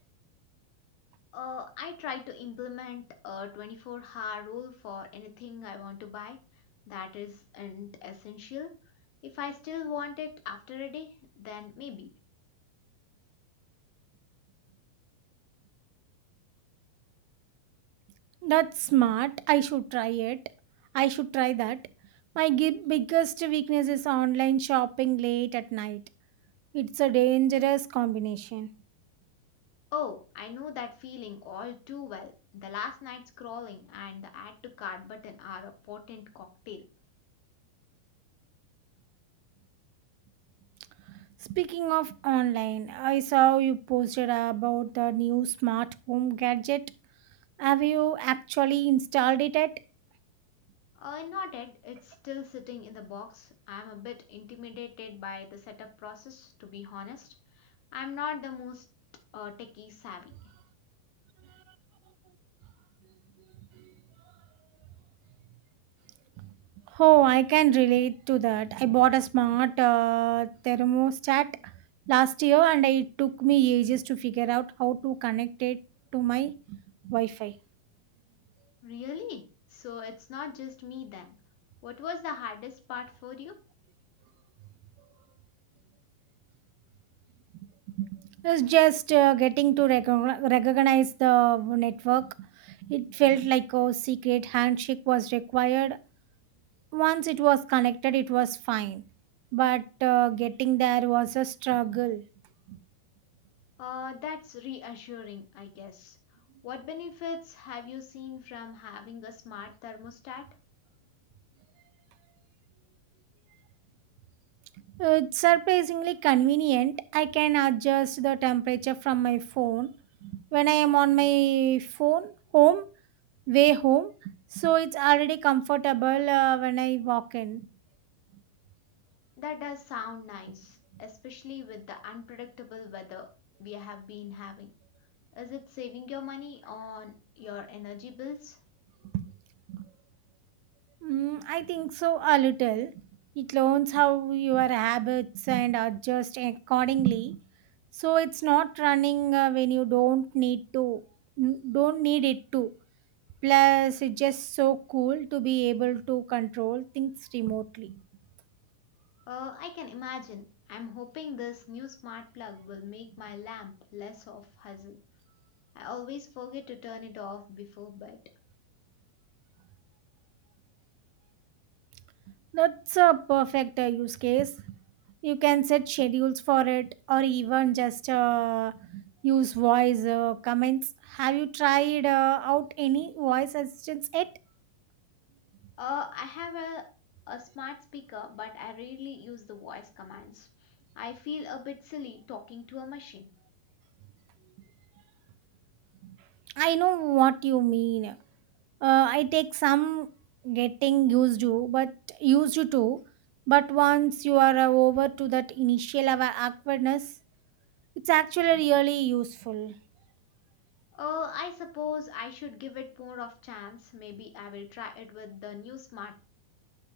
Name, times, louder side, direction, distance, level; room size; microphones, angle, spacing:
voice 1, 1.3-6.4 6.9-8.7 9.2-12.1 29.9-36.8 51.0-58.8 59.3-60.3 78.8-79.4 79.7-81.4 81.8-83.6 103.8-106.2 106.6-110.4 129.4-133.3 133.6-134.7 135.3-138.6 159.3-165.0 165.8-168.2 185.8-186.8 187.3-190.7 191.0-193.3 210.9-216.2, left 7 dB, 75° left, 2.8 m, -40 dB
voice 2, 18.4-20.4 21.0-21.8 22.4-26.0 26.7-28.7 41.5-46.8 47.6-49.7 66.9-71.5 72.1-75.8 76.1-76.8 77.1-77.5 88.0-88.1 88.4-92.5 92.9-96.0 96.9-99.0 99.5-102.2 102.7-102.8 115.0-119.9 120.2-122.9 123.5-124.1 124.5-127.7 139.1-139.3 139.7-139.9 141.0-142.9 143.4-147.4 148.0-151.0 151.4-152.7 153.4-158.0 172.5-174.5 175.2-180.8 181.1-184.3 196.0-196.2 196.6-198.2 198.8-200.1 200.5-201.9 202.2-203.0 203.5-207.0 208.1-209.8, right 15 dB, 90° right, 2.5 m, -25 dB
8.5 x 8.5 x 2.5 m
omnidirectional pair, 4.3 m